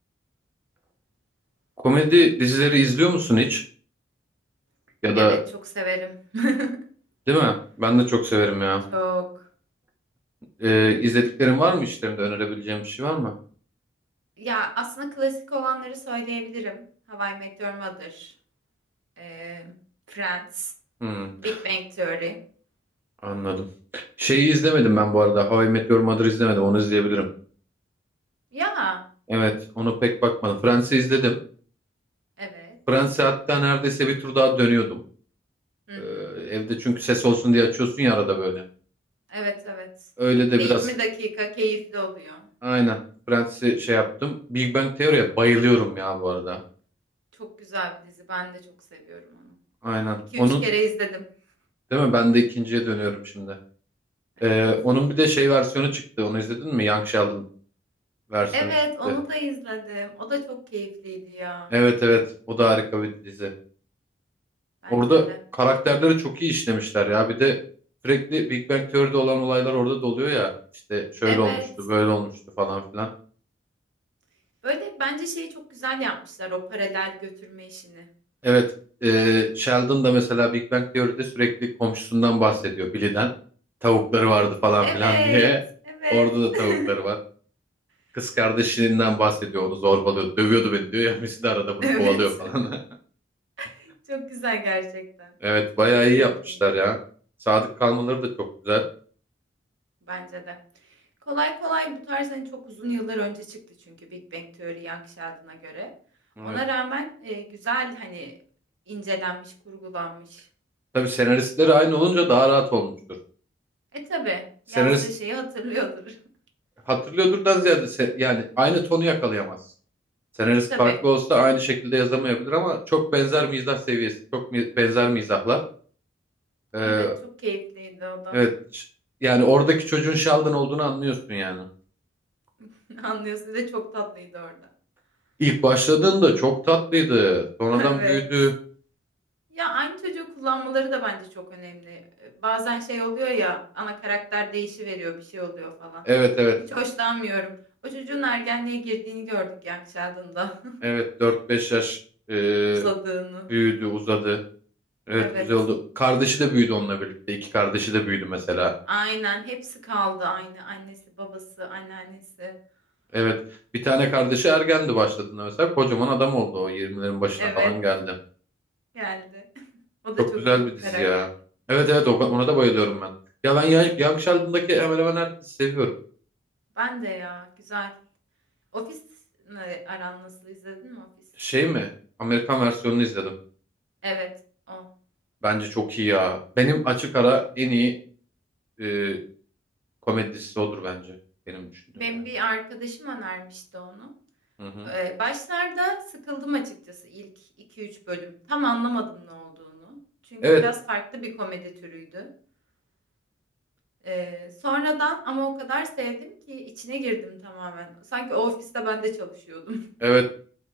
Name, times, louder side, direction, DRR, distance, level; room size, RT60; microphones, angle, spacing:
voice 1, 1.8-3.6 5.0-5.4 7.3-8.8 10.6-13.3 21.0-21.6 23.2-23.7 23.9-27.3 29.3-31.4 32.9-35.0 36.0-38.6 40.2-40.9 42.6-43.0 43.3-46.6 49.8-50.6 51.9-53.6 54.4-57.4 58.3-58.7 61.7-63.5 64.9-65.3 65.6-67.6 68.0-70.5 70.9-72.3 72.6-73.1 78.4-78.7 79.0-81.5 81.8-83.3 83.8-85.6 86.1-87.2 88.1-92.8 95.4-97.0 97.5-98.3 98.7-98.8 106.4-106.6 110.9-112.9 114.8-115.0 116.9-119.6 120.4-125.6 126.7-127.1 128.3-128.8 129.2-131.7 135.4-138.5 146.0-146.6 150.8-152.0 152.3-152.9 153.5-154.4 155.1-158.7 163.1-163.4 163.8-168.0 170.4-171.3 171.7-173.1 173.4-175.9 181.4-181.9 182.2-183.3 185.4-187.9 188.8-189.2 190.1-191.1 191.5-191.7 194.6-194.9 200.4-200.6 210.0-210.2, right 1 dB, 10° right, 2 dB, 0.4 m, -21 dB
voice 2, 5.8-6.8 8.9-9.2 14.4-16.8 17.1-18.3 19.2-19.7 20.1-20.7 21.4-22.4 28.5-29.0 32.4-32.8 35.9-36.4 39.3-39.9 40.6-42.5 47.6-48.6 48.9-49.5 50.3-51.2 58.5-61.7 64.8-65.4 71.2-71.6 74.6-78.1 84.8-85.5 85.9-87.0 91.8-92.2 93.6-95.3 96.1-96.3 100.1-100.6 101.3-103.6 103.9-105.9 106.4-108.3 108.9-110.4 114.1-116.2 120.7-121.0 126.8-127.1 127.4-128.4 132.9-134.5 137.7-138.2 139.5-146.0 146.7-147.5 147.8-150.7 152.7-153.5 155.2-155.4 158.9-162.5 167.4-167.7 168.9-169.4 170.0-171.3 176.8-177.9 178.7-178.8 179.5-181.1 184.0-184.3 184.7-184.8 191.9-194.1 194.8-196.0 196.3-196.7 197.1-197.3 197.8-200.0 200.3-202.3 204.0-209.8, right 2 dB, 80° right, 4 dB, 0.9 m, -29 dB
4.2 x 2.5 x 4.3 m, 0.43 s
head